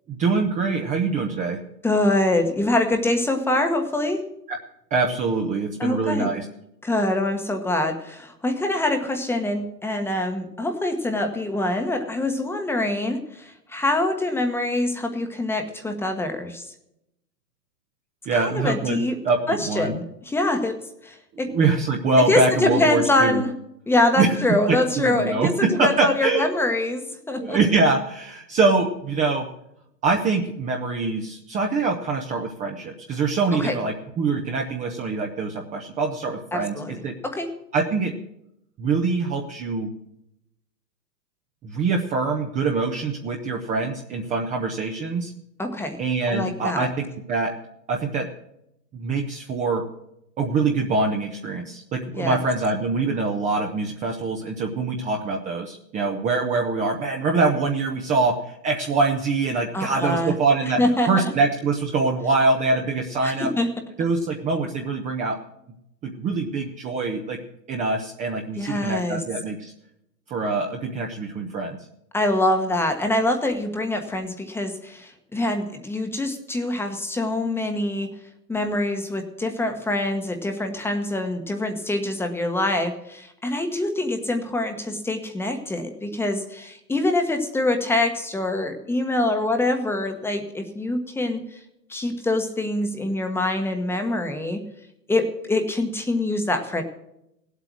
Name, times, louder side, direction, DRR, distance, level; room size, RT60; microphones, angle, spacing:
voice 1, 0.1-1.6 4.5-4.6 4.9-6.4 18.3-19.0 19.2-19.9 21.4-23.4 24.2-24.4 24.7-26.5 27.4-29.5 30.0-37.2 37.7-38.1 38.8-39.9 41.6-45.3 46.0-47.5 47.9-48.3 48.9-49.8 50.4-60.8 61.1-63.5 64.0-65.4 66.0-67.4 67.7-69.7 70.3-71.8, right 3 dB, 15° right, 2 dB, 0.9 m, -24 dB
voice 2, 1.8-4.2 5.8-6.3 6.8-16.6 18.3-19.2 19.5-20.8 21.0-21.5 22.2-23.5 23.9-27.6 33.5-33.8 36.5-36.9 37.2-37.5 45.6-46.0 46.3-46.9 52.1-52.4 59.7-60.3 60.8-61.3 63.2-63.7 68.6-69.2 72.1-78.1 78.5-91.6 91.9-94.6 95.1-96.8, left 2 dB, 5° left, 5 dB, 1.2 m, -24 dB
17.0 x 8.3 x 6.1 m, 0.80 s
hypercardioid pair, 135°, 50 cm